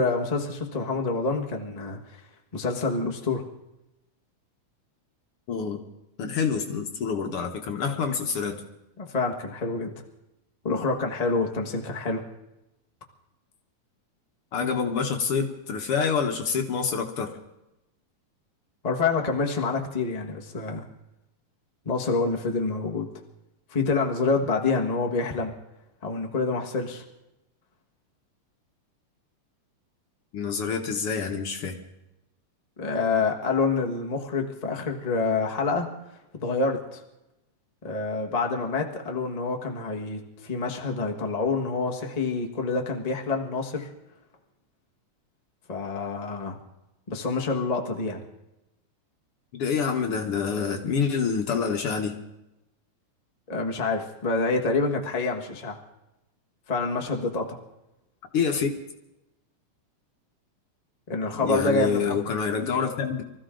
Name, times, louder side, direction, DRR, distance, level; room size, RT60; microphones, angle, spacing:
voice 1, 0.0-2.2 2.5-3.4 9.0-9.9 10.6-12.2 18.8-20.9 21.8-23.1 23.7-25.5 26.0-27.0 32.8-35.9 36.4-37.0 37.8-43.9 45.7-46.6 47.1-48.2 53.5-55.8 56.7-57.6 61.1-62.1, left 3 dB, 35° left, 1 dB, 0.5 m, -27 dB
voice 2, 5.5-5.8 6.2-8.6 14.5-17.3 30.3-31.8 49.5-52.2 58.3-58.7 61.4-63.2, left 6 dB, 60° left, 4 dB, 1.7 m, -27 dB
24.5 x 14.5 x 3.8 m, 0.92 s
omnidirectional pair, 3.6 m